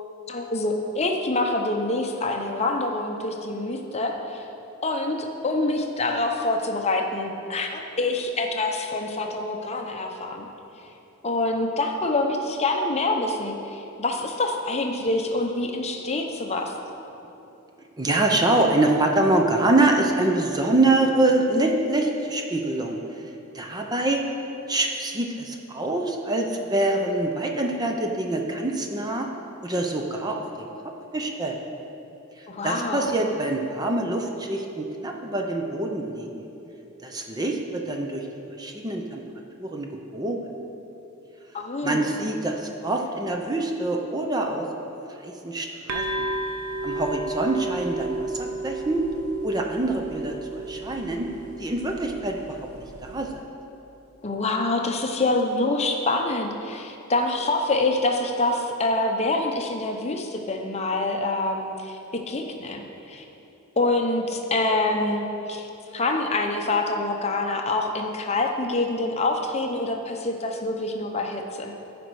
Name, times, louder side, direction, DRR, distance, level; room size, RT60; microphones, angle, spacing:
voice 1, 0.3-4.4 4.8-10.5 11.2-16.7 32.5-33.1 41.5-42.1 54.2-62.8 63.1-63.2 63.8-65.7 65.9-71.7, left 2 dB, 30° left, 3 dB, 0.7 m, -26 dB
voice 2, 18.0-23.0 23.5-24.2 24.7-29.3 29.6-30.7 31.1-31.6 32.4-36.5 37.0-38.3 38.6-39.2 39.6-40.4 41.8-44.7 45.1-46.3 46.8-49.0 49.4-51.3 51.6-52.6 53.0-53.3, right 2 dB, 20° right, 2 dB, 0.5 m, -25 dB
sound 1, 45.9-53.4, right 2 dB, 85° right, 0.7 m, -33 dB
14.0 x 5.2 x 4.7 m, 2.9 s
head